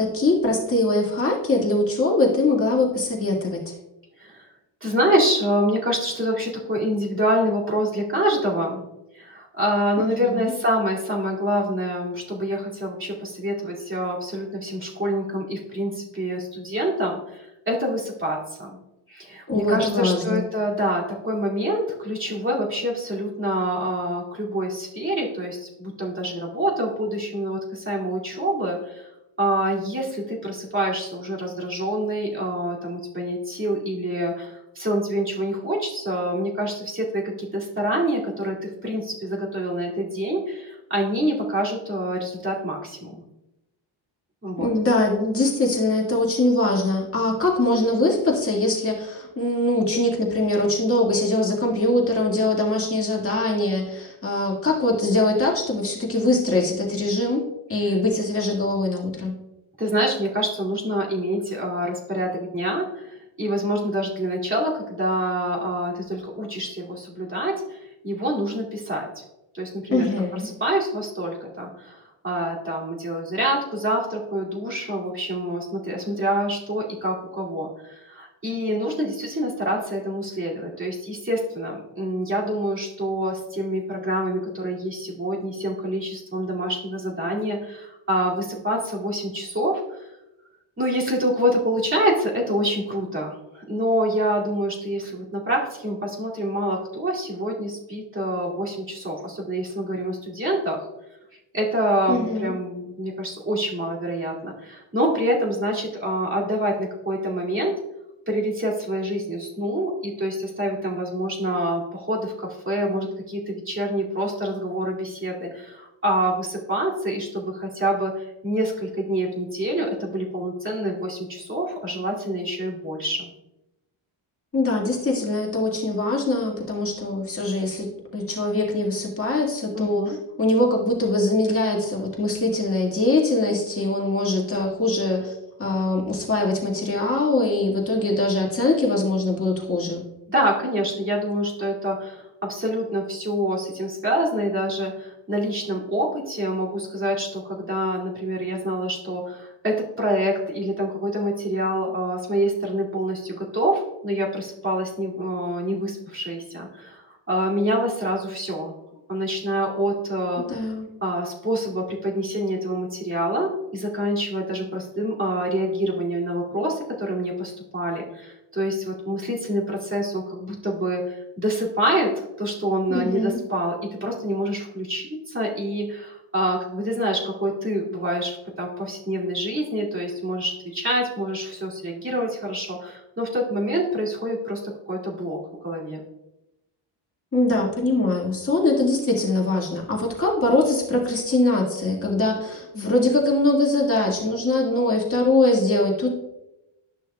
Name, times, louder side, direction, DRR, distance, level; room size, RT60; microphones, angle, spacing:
voice 1, 0.0-3.6 10.0-10.5 19.5-20.4 44.6-57.4 57.7-59.4 69.9-70.5 102.1-102.5 124.5-127.9 128.1-135.3 135.6-140.0 160.4-160.9 172.9-173.4 187.3-196.1, left 2 dB, 25° left, -1 dB, 1.8 m, -22 dB
voice 2, 4.8-8.8 9.1-18.8 19.1-29.1 29.4-43.2 44.4-44.7 59.8-69.1 69.5-90.1 90.8-100.8 101.5-107.7 108.3-123.3 129.7-130.2 140.3-158.7 159.1-160.6 161.0-184.6 184.9-186.0, equal, 25° right, -4 dB, 2.4 m, -26 dB
12.0 x 6.2 x 2.3 m, 0.92 s
cardioid pair, 115°, 49 cm